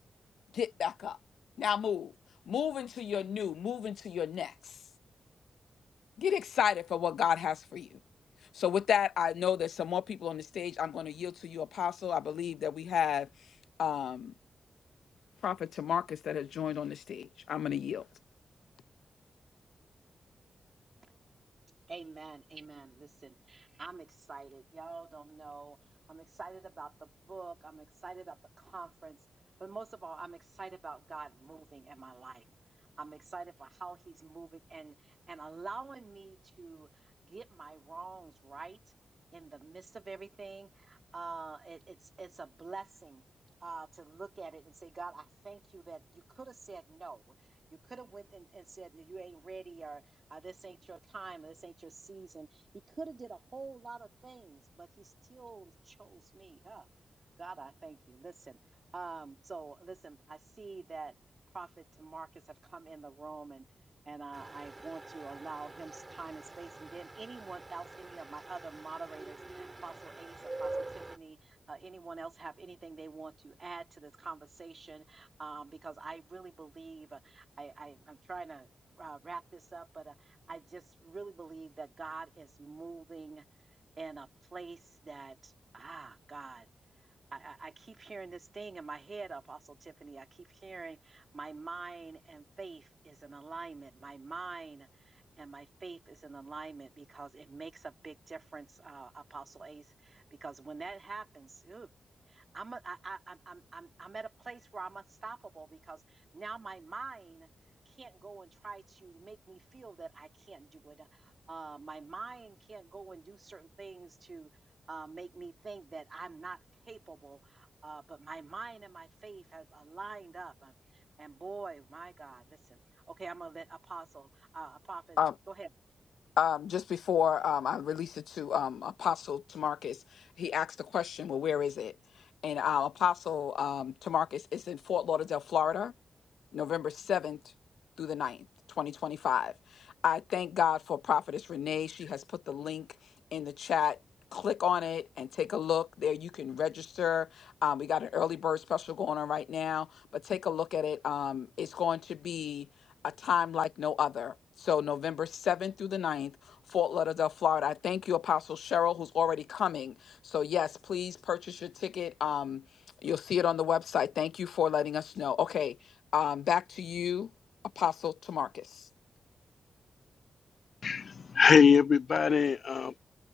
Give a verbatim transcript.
Get back up. Now move. Move into your new. Move into your next. Get excited for what God has for you. So with that, I know there's some more people on the stage. I'm going to yield to you, Apostle. I believe that we have um, Prophet Tamarcus that has joined on the stage. I'm going to yield. Amen. Amen. Listen, I'm excited. Y'all don't know. I'm excited about the book. I'm excited about the conference. But most of all, I'm excited about God moving in my life. I'm excited for how he's moving and, and allowing me to get my wrongs right in the midst of everything. Uh, it, it's it's a blessing uh, to look at it and say, God, I thank you that you could have said no. You could have went and, and said that you ain't ready, or uh, this ain't your time, or this ain't your season. He could have did a whole lot of things, but he still chose me. Huh? God, I thank you. Listen, um, so listen, I see that Prophet Tamarcus have come in the room, and And uh, I want to allow him time and space. And then anyone else, any of my other moderators, Apostle Ace, Apostle Tiffany, uh, anyone else have anything they want to add to this conversation? Um, because I really believe, uh, I, I, I'm trying to uh, wrap this up, but uh, I just really believe that God is moving in a place that, ah, God, I, I keep hearing this thing in my head, Apostle Tiffany. I keep hearing my mind and faith is in alignment. My mind and my faith is in alignment, because it makes a big difference, uh, Apostle Ace. Because when that happens, ew, I'm, a, I, I, I'm, I'm, I'm at a place where I'm unstoppable, because now my mind can't go and try to make me feel that I can't do it. Uh, my mind can't go and do certain things to uh, make me think that I'm not capable, uh, but my mind and my faith has aligned up, uh, and boy, my God, listen. Okay, I'm gonna let Apostle, uh, Prophet, um, go ahead. Um, just before um, I release it to um, Apostle Tamarcus, he asked the question, well, where is it? And our Apostle um, Tamarcus is in Fort Lauderdale, Florida, November seventh through the ninth, twenty twenty-five. I thank God for Prophetess Renee. She has put the link in the chat. Click on it and take a look there. You can register. Um, we got an early bird special going on right now, but take a look at it. Um, it's going to be a time like no other. So November seventh through the ninth, Fort Lauderdale, Florida. I thank you, Apostle Cheryl, who's already coming. So yes, please purchase your ticket. Um, you'll see it on the website. Thank you for letting us know. Okay, um, back to you, Apostle Tamarcus. Hey, everybody. Um,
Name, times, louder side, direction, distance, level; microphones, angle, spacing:
voice 1, 0.5-1.2 1.6-2.1 2.5-4.8 6.2-7.9 8.5-13.3 13.8-14.3 15.4-18.0 125.2-125.3 126.4-131.9 132.4-135.9 136.5-137.4 138.0-138.4 138.8-142.9 143.3-144.0 144.3-149.9 150.1-152.7 153.0-162.6 163.0-165.8 166.1-167.3 167.8-168.9, left 9 dB, 85° left, 0.8 m, -31 dB
voice 2, 21.9-25.8 26.1-29.2 29.6-32.5 33.0-38.8 39.3-43.2 43.6-47.2 47.7-50.0 50.3-56.9 57.4-58.6 58.9-61.1 61.5-63.7 64.1-83.4 84.0-86.7 87.3-101.9 102.3-107.5 107.9-114.5 114.9-116.6 116.8-122.8 123.1-125.2 125.5-125.7, right 4 dB, 45° right, 2.9 m, -46 dB
sound 1, 64.3-71.2, right 2 dB, 30° right, 3.2 m, -45 dB
voice 3, 170.8-173.0, left 6 dB, 65° left, 0.3 m, -23 dB
cardioid pair, 60°, 0 cm